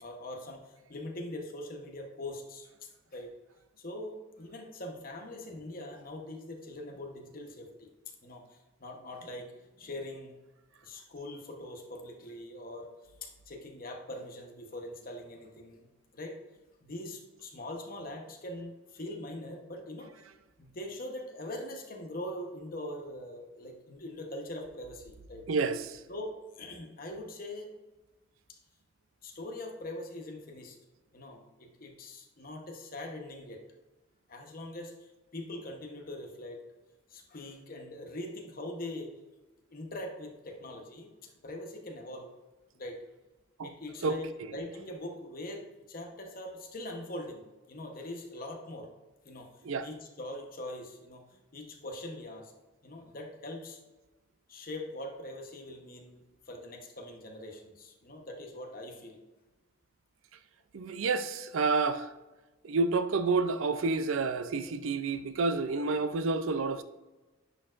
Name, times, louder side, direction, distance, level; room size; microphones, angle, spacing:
voice 1, 0.0-3.3 3.8-7.9 8.2-9.5 9.8-10.4 10.8-15.9 16.1-16.4 16.8-20.1 20.6-25.5 26.1-27.7 29.2-30.7 31.1-33.6 34.3-36.6 37.1-39.2 39.7-41.1 41.4-42.3 42.7-43.0 43.6-48.9 49.2-49.5 49.8-51.2 51.5-52.5 52.8-53.8 54.5-56.2 56.5-59.2, left 1 dB, 45° left, 1.0 m, -42 dB
voice 2, 25.5-26.0 43.6-43.7 44.0-44.2 49.6-49.9 60.7-62.1 62.6-66.8, right 4 dB, 80° right, 0.5 m, -29 dB
9.8 x 4.5 x 2.5 m
head